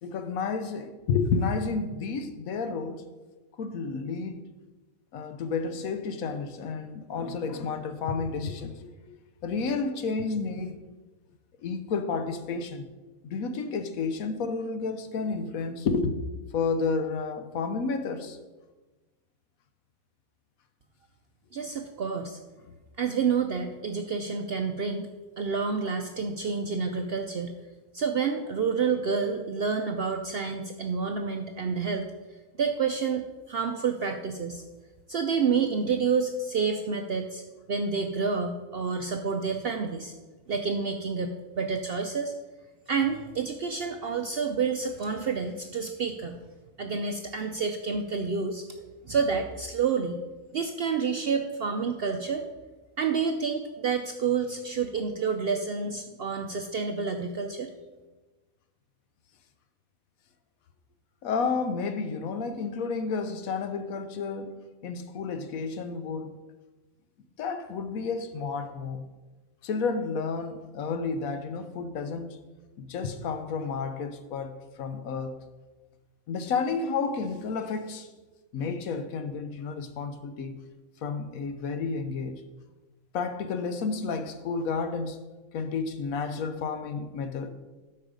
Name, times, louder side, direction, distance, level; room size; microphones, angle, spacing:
voice 1, 0.0-3.0 3.6-4.4 5.1-9.2 9.4-10.8 11.6-12.8 13.2-16.2 16.5-18.4 61.2-66.4 67.4-69.0 69.6-72.4 72.8-75.4 76.3-78.1 78.5-80.6 81.0-82.4 83.1-85.2 85.5-87.5, left 4 dB, 75° left, 1.1 m, -31 dB
voice 2, 21.5-22.4 23.0-25.1 25.4-27.6 27.9-32.0 32.6-34.6 35.1-37.4 37.7-40.1 40.5-42.3 42.9-46.4 46.8-48.6 49.0-50.2 50.5-52.4 53.0-57.7, right 5 dB, 65° right, 0.6 m, -29 dB
8.4 x 5.7 x 5.0 m
omnidirectional pair, 1.5 m